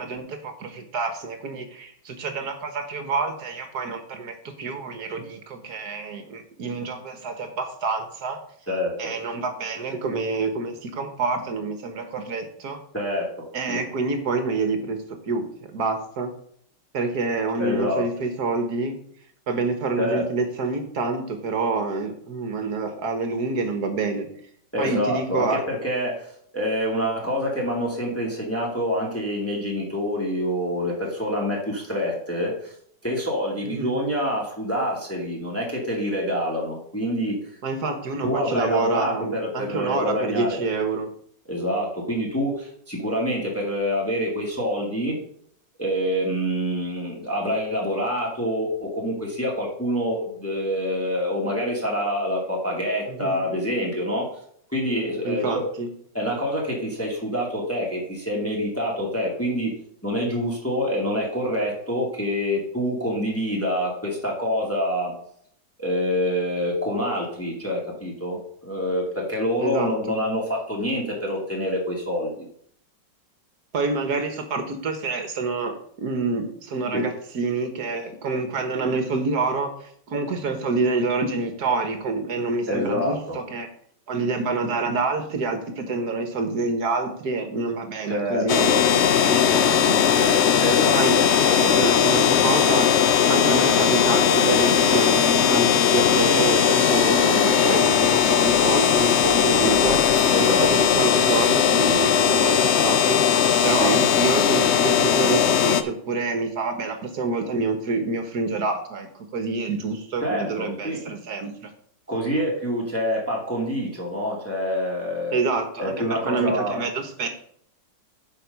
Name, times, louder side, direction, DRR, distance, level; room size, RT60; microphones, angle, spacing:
voice 1, 0.0-8.4 9.0-12.8 13.5-15.0 15.2-15.5 15.7-16.3 16.9-19.0 19.5-24.3 24.8-25.6 33.6-33.9 37.6-41.1 53.1-53.4 55.3-55.9 69.6-69.9 73.7-83.7 84.1-90.3 90.9-91.2 91.7-92.9 93.3-100.0 100.4-103.2 103.6-109.1 109.3-111.7 115.3-117.3, right 3 dB, 60° right, 7 dB, 1.7 m, -27 dB
voice 2, 8.7-9.1 12.9-13.8 17.6-18.0 20.0-20.2 24.7-32.7 33.0-37.4 38.2-40.6 41.5-45.2 45.8-54.3 54.7-55.7 56.1-59.7 60.0-65.1 65.8-68.4 68.6-72.5 76.9-77.0 82.7-83.4 88.1-88.7 90.6-91.0 91.5-91.8 99.6-99.8 100.3-100.7 103.7-104.0 110.2-111.0 112.1-115.3 115.8-116.8, equal, 10° left, -2 dB, 2.2 m, -26 dB
neon fluorescent store sign loud buzz close +heavy city tone, 88.5-105.8, left 8 dB, 65° left, 0.6 m, -19 dB
9.1 x 5.3 x 5.3 m, 0.65 s
omnidirectional pair, 1.9 m